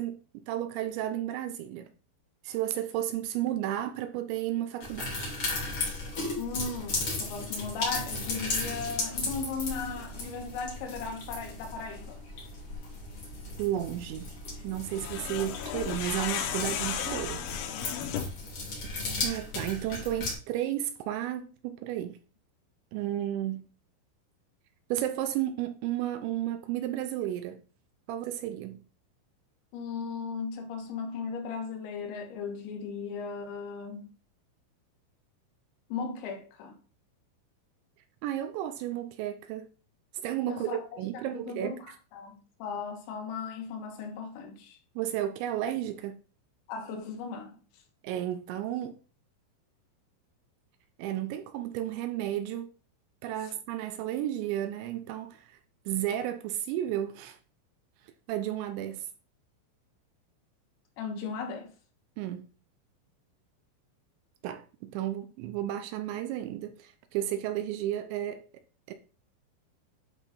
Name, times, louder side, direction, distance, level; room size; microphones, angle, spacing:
voice 1, 0.0-1.9 2.4-5.3 13.6-14.3 14.6-17.5 19.2-22.2 22.9-23.7 24.9-27.6 28.1-28.9 38.2-39.7 40.2-41.7 45.0-46.2 48.0-49.0 51.0-52.7 53.2-55.6 55.9-57.4 58.3-59.1 62.2-62.5 64.4-68.5 68.9-69.0, right 12 dB, 80° right, 2.7 m, -33 dB
sound 1, 4.8-20.3, left 2 dB, 40° left, 2.4 m, -36 dB
voice 2, 6.4-12.2 29.7-34.1 35.9-36.8 40.5-41.0 41.3-44.8 46.7-47.8 53.4-53.5 61.0-61.7, left 5 dB, 75° left, 3.4 m, -37 dB
sound 2, 14.8-18.4, left 9 dB, 90° left, 2.2 m, -34 dB
11.5 x 3.9 x 4.1 m
omnidirectional pair, 5.7 m